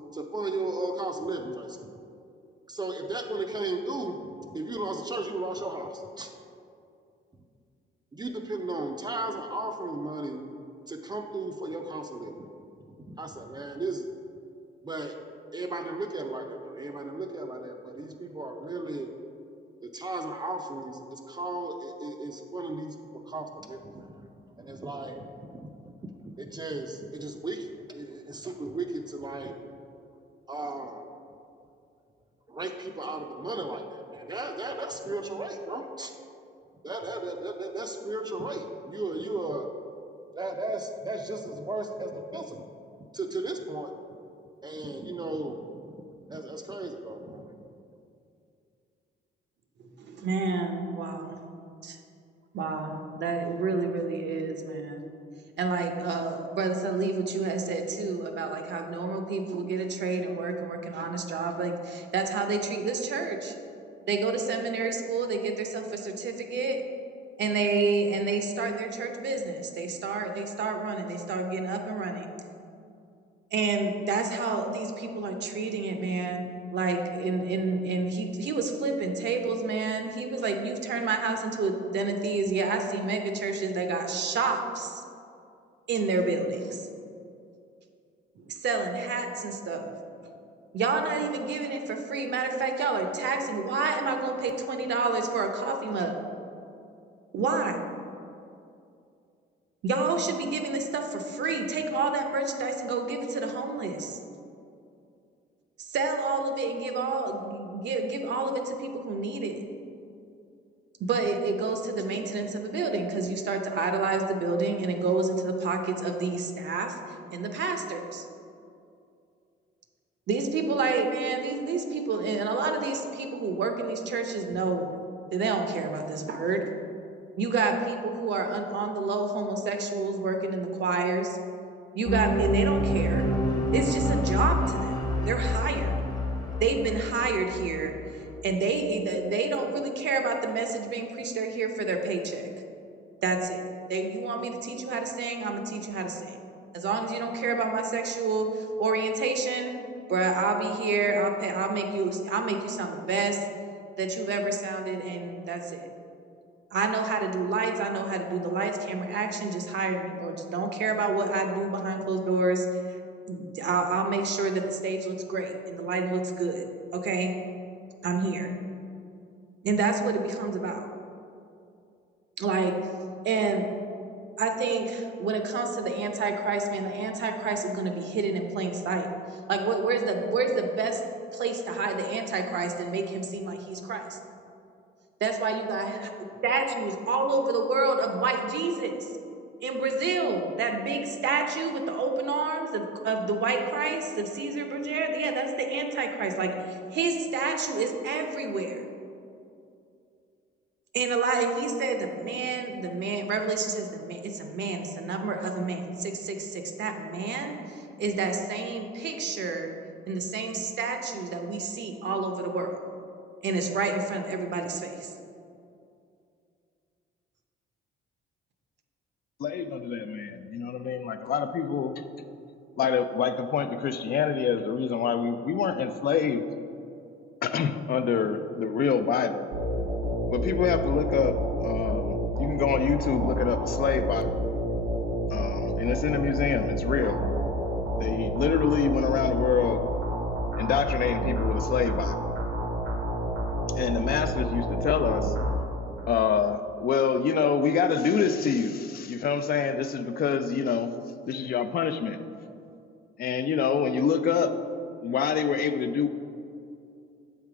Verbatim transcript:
to fund your uh, cost of living, Tracy. So if that would have came through, if you lost the church, you lost your house. You depend on tithes and offering money to come through for your cost of living. I said, man, this, but everybody didn't look at it like that. Everybody didn't look at it like that. But these people are really, the tithes and offerings, it's called, it, it, it's funding these people cost of living. And it's like, it just, it just wicked. It, it's super wicked to like, uh, rake people out of the money like that, man. That, that, that's spiritual rape, bro. That, that, that, that, that, that's spiritual rape. You are, you are, that, that's, that's just as worse as the physical to, to this point. And, you know, that's, that's crazy, bro. Man, wow. Wow. That really, really is, man. And like uh, Brother Salih, what you had said too about like how normal people will get a trade and work and work an honest job, like that's how they treat this church. They go to seminary school, they get themselves a certificate, and they and they start their church business. They start they start running, they start getting up and running. And that's how these people are treating it, man. Like in in in he he was flipping tables, man. He was like, "You've turned my house into a den of thieves." Yeah, I see mega churches that got shops in their buildings, selling hats and stuff. Y'all not even giving it for free. Matter of fact, y'all are taxing. Why am I gonna pay twenty dollars for a coffee mug? Why? Y'all should be giving this stuff for free. Take all that merchandise and go give it to the homeless. Sell all of it and give all give give all of it to people who need it. But it, it goes to the maintenance of the building because you start to idolize the building and it goes into the pockets of the staff and the pastors. These people, like, man, these, these people, and a lot of these people who work in these churches know that they don't care about this word. You got people who are on, on the low, homosexuals working in the choirs. You got, and they don't care. It's just a job to them. They're hired. They've been hired here. And they they don't really care about the message being preached. They're here for their paycheck. That's it. They, you want me to teach you how to sing? I'm going to teach you how to sing. As long as you don't care about my sexual orientation, bruh, I'll be here. I'll, pay, I'll make you I'll make you sound the best that you've ever sounded, and that's it. I know how to do lights. I know how to do the lights, camera, action. Just hire me, bro. Just don't care about what I do behind closed doors. I'll, I'll make sure that the stage looks great and the lighting looks good, okay? I'm here. And that's what it becomes about. Like, and I think when it comes to the Antichrist, man, the Antichrist is going to be hidden in plain sight. Like, what, where's the where's the best place to hide the Antichrist and make him seem like he's Christ? That's why you got statues all over the world of white Jesus. In Brazil, that big statue with the open arms of, of the white Christ, of Caesar Borgia, yeah, that's the Antichrist. Like, his statue is everywhere. And a lot, and he said the man, the man, Revelation says the man, it's a man, it's the number of a man, six six six. That man is that same picture and the same statues that we see all over the world. And it's right in front of everybody's face. Slave under that man, you know what I mean? Like, a lot of people like to, like to point to Christianity as the reason why we, we weren't enslaved under the real Bible. But people have to look up, um, you can go on YouTube, look it up, the Slave Bible. Um, and it's in a museum, it's real. They literally went around the world indoctrinating people with a slave Bible. And the masters used to tell us, uh, well, you know, we got to do this to you. You feel what I'm saying? This is because, you know, this is your punishment. And, you know, when you look up why they were able to do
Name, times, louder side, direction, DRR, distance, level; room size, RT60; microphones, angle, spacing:
voice 1, 0.1-1.8 2.7-6.3 8.1-10.4 10.9-12.3 13.1-14.1 14.8-15.2 15.5-19.1 19.8-22.9 23.3-24.3 24.6-25.7 26.2-29.6 30.5-31.1 32.5-36.1 36.8-39.7 40.4-42.6 43.1-43.9 44.6-45.6 46.3-47.5, right 2 dB, 20° right, 4 dB, 0.5 m, -35 dB
voice 2, 50.0-51.4 51.8-52.0 52.5-55.0 55.6-63.5 64.1-66.8 67.4-72.3 73.5-85.0 85.9-86.8 88.4-89.9 90.7-96.2 97.3-97.8 99.8-104.2 105.8-109.6 111.0-116.9 117.3-118.2 120.3-124.9 125.3-126.6 127.4-131.4 131.9-133.2 133.7-135.0 135.3-135.9 136.6-142.5 143.2-146.4 146.7-149.7 150.1-153.4 154.0-155.9 156.7-162.7 163.3-166.6 166.9-167.3 168.0-168.5 169.6-170.9 172.4-172.7 173.2-173.7 174.4-179.1 179.5-181.0 181.3-184.2 185.2-186.1 186.4-189.1 189.6-198.8 200.9-209.7 210.1-212.8 213.4-215.1, right 4 dB, 60° right, 5 dB, 0.7 m, -29 dB
sound 1, 132.0-138.4, equal, 20° left, 0.8 m, -28 dB
voice 3, 219.4-221.9 222.8-226.4 227.4-229.5 230.3-234.4 235.3-237.2 238.0-239.8 240.6-242.2 243.7-245.3 246.1-250.9 251.3-252.2 253.2-254.5 255.0-256.1, left 7 dB, 50° left, 11 dB, 0.4 m, -26 dB
sound 2, 229.5-246.1, equal, 90° right, 1.1 m, -29 dB
7.3 x 3.5 x 4.7 m, 2.5 s
cardioid pair, 90°, 20 cm